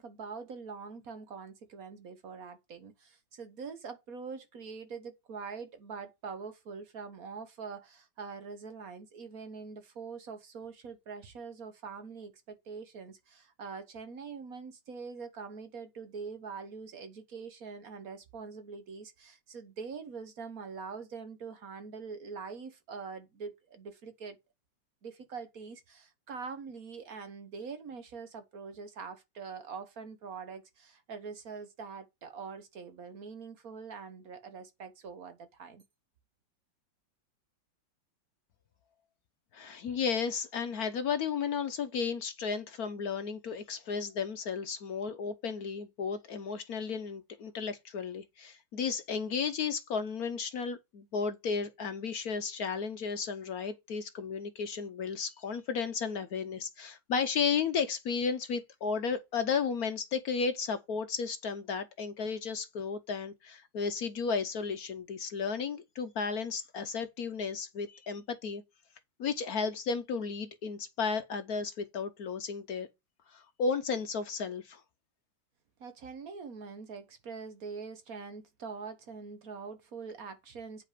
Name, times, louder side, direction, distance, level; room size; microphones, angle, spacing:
voice 1, 0.0-24.4 25.0-35.8 75.8-80.8, right 5 dB, 55° right, 1.3 m, -44 dB
voice 2, 39.5-68.6 69.2-72.9 73.3-74.8, left 5 dB, 60° left, 1.1 m, -34 dB
8.6 x 5.2 x 4.9 m
omnidirectional pair, 2.1 m